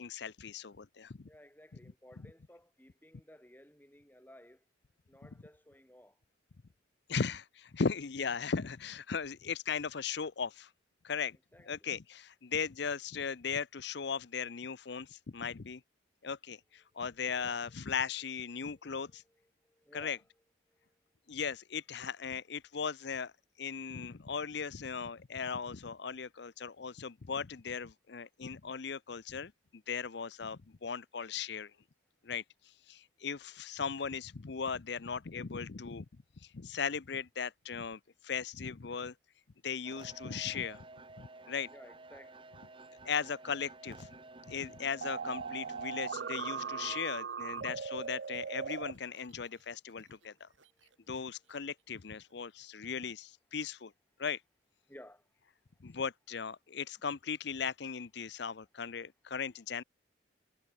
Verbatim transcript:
taking selfies over there. Yeah, exactly. Importance of keeping the real meaning alive, not just showing off. Yeah, it's kind of a show off. Correct. Exactly. Okay, they're just uh, there to show off their new phones, might be. Okay, or their flashy new clothes. Yeah. Correct. Yes, it ha- uh, it was uh, in earlier uh, era also, earlier culture also, but there uh, in earlier culture there was a bond called sharing, right? If someone is poor, they are not able to celebrate that uh, festival, they used to share, right? Yeah, exactly. As a collective, i- as a complete village, they used to share uh, that, so that uh, everyone can enjoy the festival together. Those collectiveness was really s- peaceful, right? Yeah. But uh, it's completely lacking in this our current current gen.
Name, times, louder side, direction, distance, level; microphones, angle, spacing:
voice 1, 0.0-1.3 7.1-10.7 11.0-11.4 11.6-15.8 16.2-19.2 19.9-20.2 21.3-23.3 23.6-29.5 29.9-31.7 32.2-32.4 32.9-36.1 36.4-39.1 39.6-40.8 41.2-41.7 43.0-44.1 44.5-50.5 51.1-53.9 54.2-54.4 55.8-59.8, left 6 dB, 55° left, 0.6 m, -38 dB
voice 2, 1.3-4.6 5.1-6.2 11.5-11.9 18.5-20.2 20.8-20.9 41.7-42.4 50.9-51.1 54.9-55.3 55.8-55.9, equal, 10° left, 3.2 m, -58 dB
sound 1, 39.8-47.0, right 2 dB, 25° right, 1.3 m, -52 dB
sound 2, 45.0-48.9, right 6 dB, 55° right, 0.5 m, -39 dB
sound 3, 46.1-52.7, right 5 dB, 75° right, 8.0 m, -71 dB
head